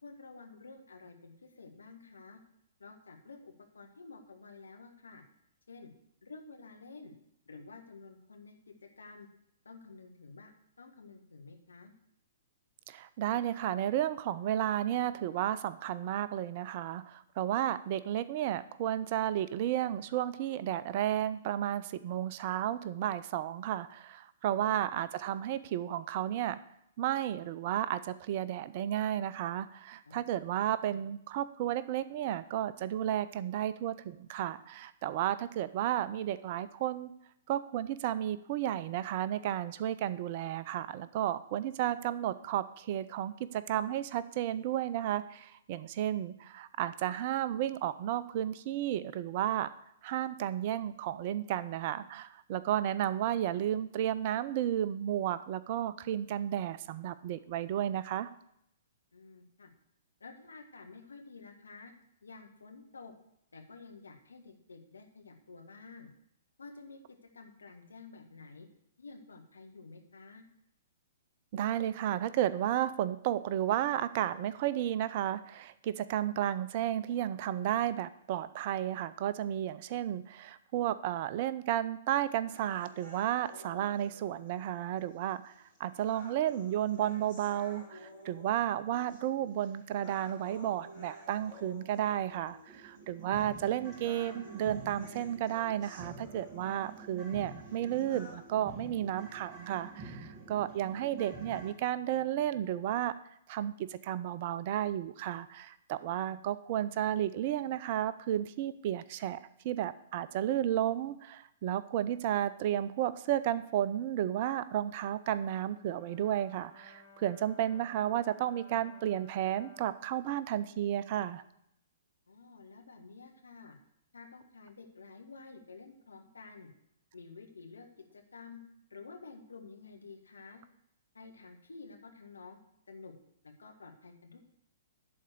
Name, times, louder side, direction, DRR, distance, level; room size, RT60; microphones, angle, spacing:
voice 1, 0.0-2.4 2.8-5.2 5.7-5.9 6.2-7.1 7.4-9.3 9.6-10.5 10.8-11.9 24.5-24.8 30.0-30.2 30.8-31.0 59.1-59.7 60.2-61.9 62.2-63.1 63.5-66.1 66.6-68.7 69.0-70.4 92.9-93.0 106.0-106.4 122.3-123.8 124.1-126.7 127.1-127.9 128.1-128.6 128.9-130.6 131.1-132.6 132.9-133.1 133.4-134.5, left 4 dB, 75° left, 4 dB, 1.5 m, -51 dB
voice 2, 12.9-26.6 27.0-37.1 37.5-49.7 50.0-58.3 71.5-85.5 85.8-103.2 103.5-121.4, right 11 dB, 40° right, 14 dB, 0.5 m, -33 dB
sound 1, 82.5-98.5, left 1 dB, ahead, 4.3 m, -54 dB
sound 2, 91.8-91.9 92.3-92.4 92.7-101.7, right 3 dB, 25° right, 1.4 m, -48 dB
Brass instrument, 115.6-120.0, left 4 dB, 35° left, 2.5 m, -58 dB
11.0 x 4.3 x 7.9 m, 0.76 s
figure-of-eight pair, 115°, 0 cm